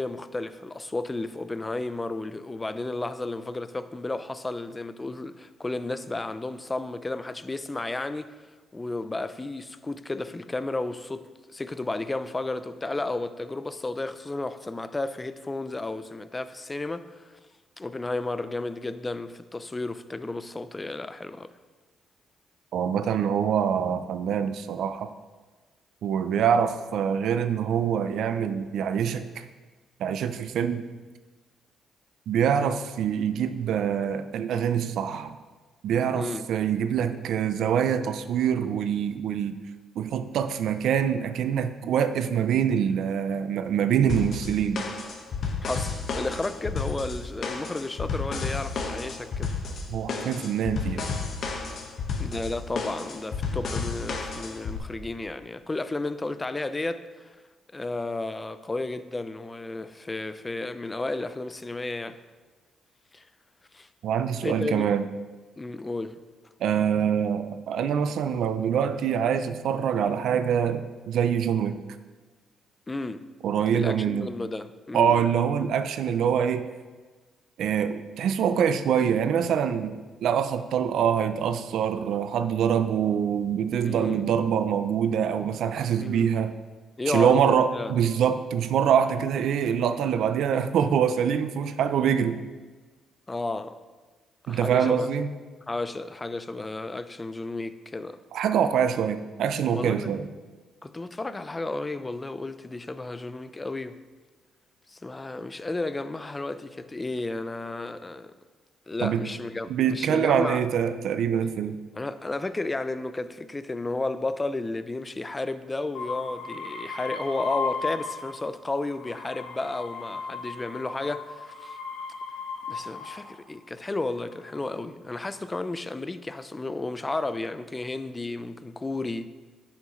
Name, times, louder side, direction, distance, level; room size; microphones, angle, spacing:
voice 1, 0.0-8.4 8.7-17.3 17.8-21.5 36.1-36.5 45.6-49.5 52.2-57.0 57.7-62.2 63.1-63.2 63.7-63.9 64.4-64.9 65.6-66.2 72.9-73.3 73.7-75.2 83.8-84.3 86.0-86.4 87.0-87.9 93.3-93.8 94.5-95.1 95.7-98.2 99.7-100.2 100.8-104.0 104.9-108.3 108.9-110.6 111.9-121.8 122.7-129.3, left 2 dB, 20° left, 0.5 m, -32 dB
voice 2, 22.7-25.1 26.0-29.4 30.0-30.8 32.3-35.4 35.8-39.6 40.0-44.8 49.9-51.1 64.0-65.0 66.6-71.8 73.4-74.3 74.9-76.7 77.6-79.9 80.2-86.5 87.1-92.4 94.5-95.3 98.3-100.3 109.0-109.2 109.7-111.8, right 8 dB, 75° right, 0.5 m, -25 dB
sound 1, 44.1-54.8, left 4 dB, 55° left, 1.3 m, -32 dB
sound 2, 115.9-118.5 118.8-123.4 124.1-124.7, left 5 dB, 80° left, 2.0 m, -36 dB
10.5 x 7.2 x 3.1 m
cardioid pair, 90°, 0 cm